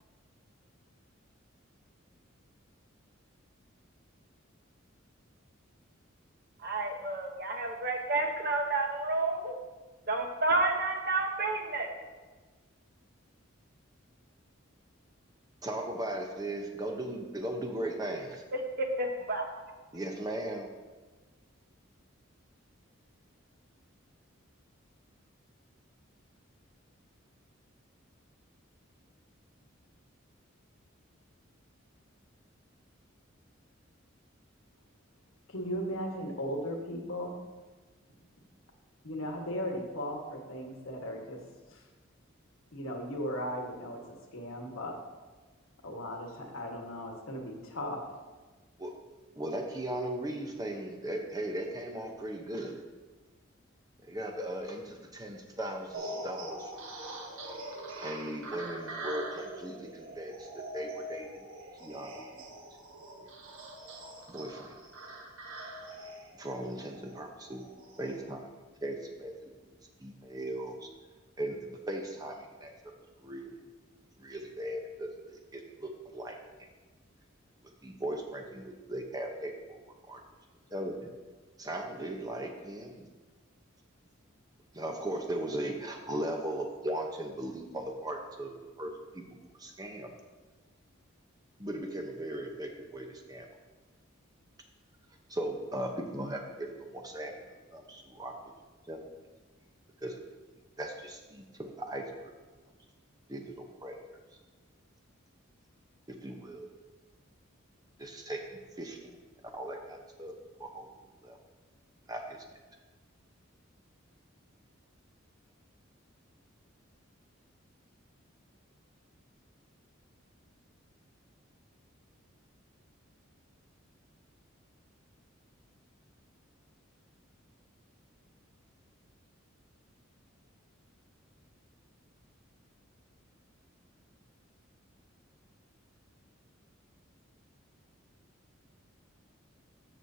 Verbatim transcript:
Talk about it, sis. Go do go do great things. Yes, ma'am. Can you imagine older people? You know, they already fall for things that are just, you know, you or I would know it's a scam, but a lot of time, I don't know, it's gonna be tough. Well, well, that Keanu Reeves thing, that hey, that came off pretty good. They got uh, into the tens of thousands of dollars, and the women were completely convinced that they were dating Keanu boyfriend. For all intents and purposes, FaceTime, text messages, emails, and the FaceTime and that stuff is really, really bad because it, it looked like with the voice ranking that they have capable with artificial intelligence, sounded like him. Now, of course, there was a level of wanton belief on the part of the person, people who were scammed, but it became a very effective way to scam them. So uh, people don't have to get a little more sad when it comes to artificial intelligence, because that's just the tip of the iceberg when it comes to digital predators, if you will. This is taking phishing and all that kind of stuff to a whole new level, now isn't it?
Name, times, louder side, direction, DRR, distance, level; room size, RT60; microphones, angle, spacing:
voice 1, 6.6-9.6 10.1-11.9 18.5-19.6, right 2 dB, 50° right, 3 dB, 1.0 m, -30 dB
voice 2, 15.6-18.4 19.9-20.7 48.8-48.9 49.4-52.8 54.0-56.8 57.2-57.3 58.0-61.3 61.8-62.3 63.2-63.3 64.3-64.8 66.4-67.6 68.0-68.5 68.8-70.9 71.4-72.7 73.2-73.6 74.2-76.4 77.8-79.8 80.1-80.2 80.7-81.1 81.6-83.1 84.7-89.2 89.6-90.1 91.6-93.5 95.3-97.3 97.7-98.4 98.9-99.1 100.0-100.2 100.8-102.3 103.3-104.0 106.2-106.7 108.0-109.2 109.5-110.3 110.6-110.9 111.2-111.4 112.1-112.5, right 1 dB, 20° right, 2 dB, 0.8 m, -38 dB
voice 3, 35.5-37.3 39.0-41.4 41.7-41.8 42.7-44.9 45.8-48.0, equal, 80° left, 1 dB, 1.5 m, -37 dB
sound 1, 55.9-68.2, right 1 dB, 75° right, 1.4 m, -43 dB
13.5 x 6.3 x 2.8 m, 1.3 s
head